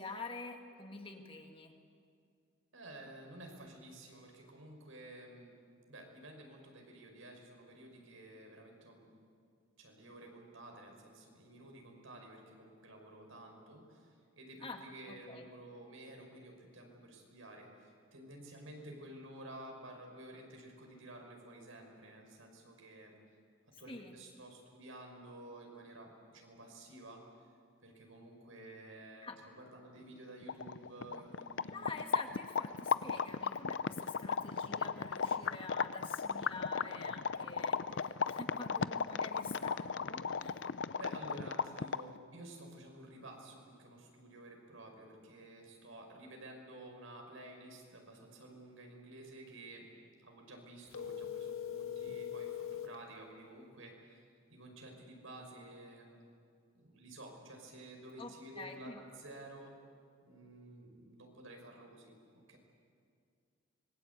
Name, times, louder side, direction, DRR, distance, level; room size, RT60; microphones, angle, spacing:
voice 1, 0.0-1.8 14.6-14.8 15.3-15.5 23.7-24.1 29.2-29.4 31.7-40.7 58.2-59.0, left 3 dB, 25° left, 3 dB, 1.9 m, -48 dB
voice 2, 2.7-5.5 5.9-9.1 9.8-23.2 23.8-27.5 27.8-31.9 40.9-49.9 50.2-56.2 56.7-59.8 60.2-62.1 62.5-62.6, right 1 dB, 70° right, 2 dB, 5.6 m, -52 dB
sound 1, 30.2-30.3 30.4-42.2, left 5 dB, 55° left, 0.5 m, -36 dB
sound 2, 50.9-53.0, left 9 dB, 80° left, 1.5 m, -41 dB
26.0 x 22.5 x 8.4 m, 2.2 s
head